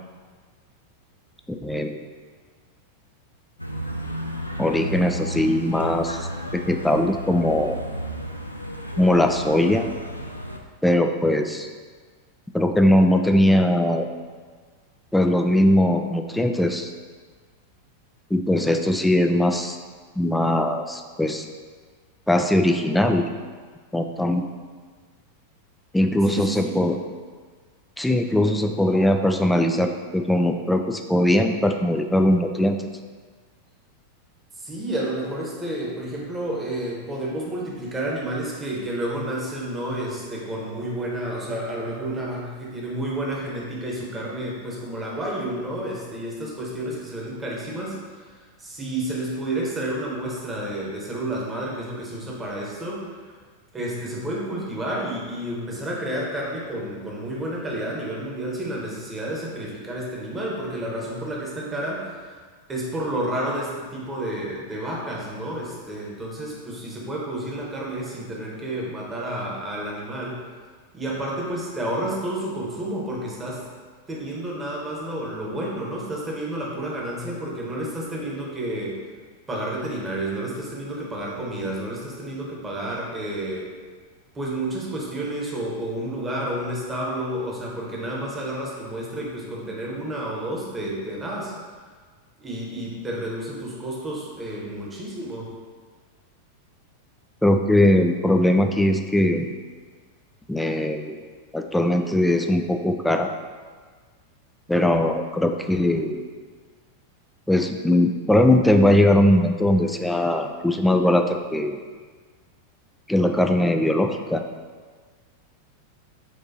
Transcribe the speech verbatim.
eh, orígenes así más vegetales como, como la soya, pero pues creo que no, no tenía pues los mismos nutrientes. Y pues esto sí es más, más, pues casi original, no tan, incluso se po- sí, incluso se podría personalizar, pues, no- creo que se podían personalizar los nutrientes. Sí, a lo mejor este, por ejemplo, eh, podemos multiplicar animales que, que luego nacen, ¿no? Este, con muy buena, o sea, a lo mejor una vaca que tiene muy buena genética y su carne, pues como la Wagyu, ¿no? Este, y estas cuestiones que se venden carísimas, si se les pudiera extraer una muestra de, de células madre, que es lo que se usa para esto, este, se pueden cultivar y, y empezar a crear carne con, con muy buena calidad a nivel mundial sin la necesidad de sacrificar este animal, porque la razón por la que está cara es por lo raro de este tipo de, de vacas, ¿no? Este, entonces, pues si se puede producir la carne sin tener que matar a- al animal. Y aparte, pues te ahorras todo su consumo porque estás teniendo nada más lo, lo bueno, ¿no? Estás teniendo la pura ganancia porque no le estás teniendo que pagar veterinarios, no le estás teniendo que pagar comidas, no le estás teniendo que pagar, eh, pues muchas cuestiones o, o un lugar o un establo, o sea, porque nada más agarras tu muestra y pues con tener una o dos te, te das y, y te reduce tus costos eh, muchísimo. Creo que el problema aquí es que eh, actualmente es un poco cara, pero creo que pues mm, probablemente va a llegar un momento donde sea incluso más barata que, que la carne biológica.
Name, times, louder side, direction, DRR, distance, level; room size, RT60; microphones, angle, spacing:
voice 1, 1.6-2.0 4.6-7.8 9.0-9.8 10.8-11.7 12.5-14.1 15.1-16.9 18.3-19.8 20.2-21.5 22.3-23.3 23.9-24.5 25.9-27.0 28.0-32.8 97.4-99.5 100.5-101.2 101.5-103.3 104.7-106.3 107.5-111.8 113.1-114.4, left 1 dB, 5° left, 5 dB, 0.3 m, -20 dB
sound 1, 3.6-10.6, right 1 dB, 90° left, 0.3 m, -32 dB
voice 2, 26.3-26.8 34.6-48.0 48.6-53.3 53.7-62.4 62.7-70.4 70.9-73.6 74.1-79.0 79.5-83.7 84.3-91.5 92.4-95.5, right 1 dB, 15° right, -4 dB, 1.0 m, -30 dB
6.0 x 2.7 x 2.8 m, 1.5 s
figure-of-eight pair, 90°, 0 cm